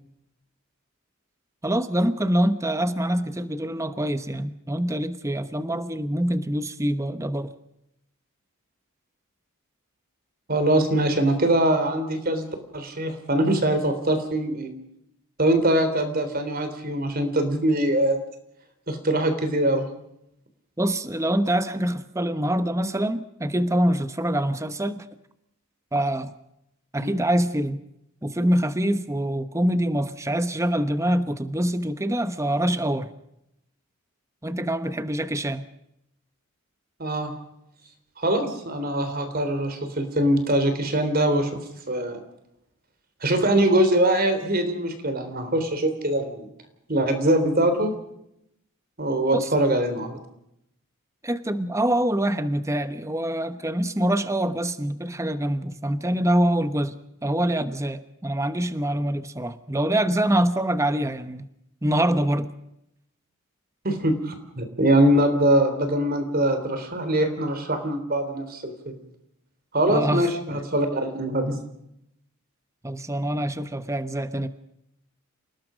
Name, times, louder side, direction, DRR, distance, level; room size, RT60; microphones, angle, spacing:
voice 1, 1.6-7.5 20.8-25.1 25.9-26.3 26.9-27.8 28.2-33.1 34.4-35.6 49.3-49.5 51.2-56.9 57.2-61.5 61.8-62.5 69.9-70.3 72.8-74.5, right 1 dB, 15° right, 11 dB, 1.0 m, -25 dB
voice 2, 10.5-12.5 12.7-14.7 15.4-18.2 18.9-19.9 27.0-27.1 37.0-37.3 38.2-41.6 41.9-42.2 43.2-46.5 46.9-47.9 49.0-50.2 63.8-69.0 69.7-71.6, right 1 dB, 45° right, 8 dB, 3.6 m, -23 dB
28.0 x 19.0 x 5.1 m, 0.79 s
head